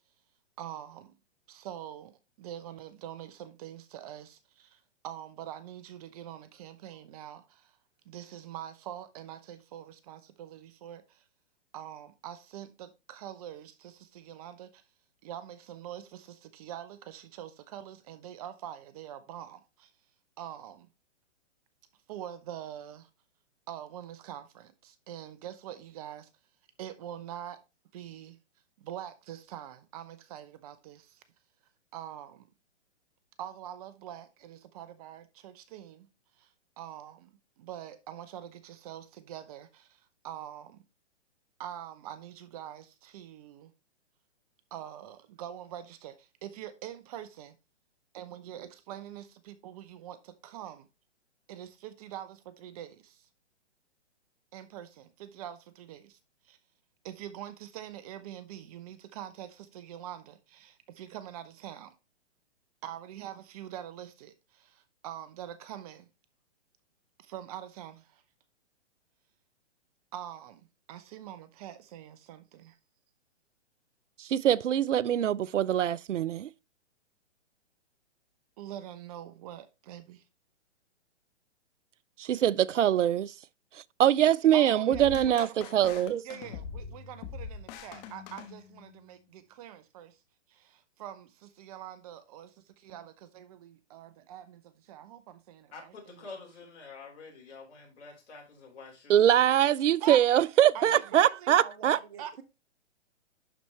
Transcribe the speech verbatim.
Um, so they're gonna donate some things to us. Um, but I need you to get on a campaign now. This is my fault, and I take full responsibility for it. Um, I sent the colors to Sister Yolanda. Y'all make some noise for Sister Kiala because she chose the colors, and they are fire. They are bomb. Um, for the uh, women's conference. And guess what, you guys? It will not be black this time. I'm excited about this. Um, although I love black, it is a part of our church theme. Um, but I want y'all to get yourselves together. Um, um, I need you guys to uh, go and register. If you're in person, and when you're explaining this to people who you want to come, it is fifty dollars for three days. In person, fifty dollars for three days. If you're going to stay in the Airbnb, you need to contact Sister Yolanda if you're coming out of town. I already have a few that are listed um, that are coming from out of town. Um, I see Mama Pat saying something. She said, please let me know before the last minute. Let her know what, baby? She said the colors. Oh, yes, ma'am. Oh, We're yeah, going to announce the colors. Yeah, yeah. We, we're going to put it in the chat. I, I just wanted to make get clearance first from Sister Yolanda or Sister Kiala because they really are the admins of the chat. I hope I'm saying it right. I put the colors in there already. Y'all wearing black stockings and white shoes. Lies, you tell.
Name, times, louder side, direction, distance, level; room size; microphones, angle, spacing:
voice 1, 0.6-1.1 1.5-7.7 8.0-11.2 11.7-14.8 15.2-19.9 20.4-20.9 22.1-23.1 23.7-26.3 26.8-27.6 27.9-28.4 28.8-31.2 31.9-32.5 33.4-36.1 36.4-40.8 41.6-43.7 44.7-47.6 48.1-50.9 51.5-53.3 54.5-56.2 56.4-56.6 57.0-61.9 62.8-66.1 67.2-68.2 70.1-72.8 78.6-80.2 84.5-85.8 86.2-90.2 90.5-94.6 94.9-96.3 100.0-100.2 100.7-101.5 101.9-102.4, right 11 dB, 30° right, 0.7 m, -44 dB
voice 2, 74.2-76.5 82.2-83.3 84.0-86.2 99.1-102.0, right 11 dB, 85° right, 0.5 m, -23 dB
sound 1, 84.9-89.1, left 6 dB, 35° left, 1.2 m, -43 dB
voice 3, 95.7-99.3, left 4 dB, 75° left, 4.6 m, -48 dB
voice 4, 101.6-102.4, right 6 dB, 55° right, 1.8 m, -46 dB
11.0 x 4.3 x 3.2 m
hypercardioid pair, 135°, 35 cm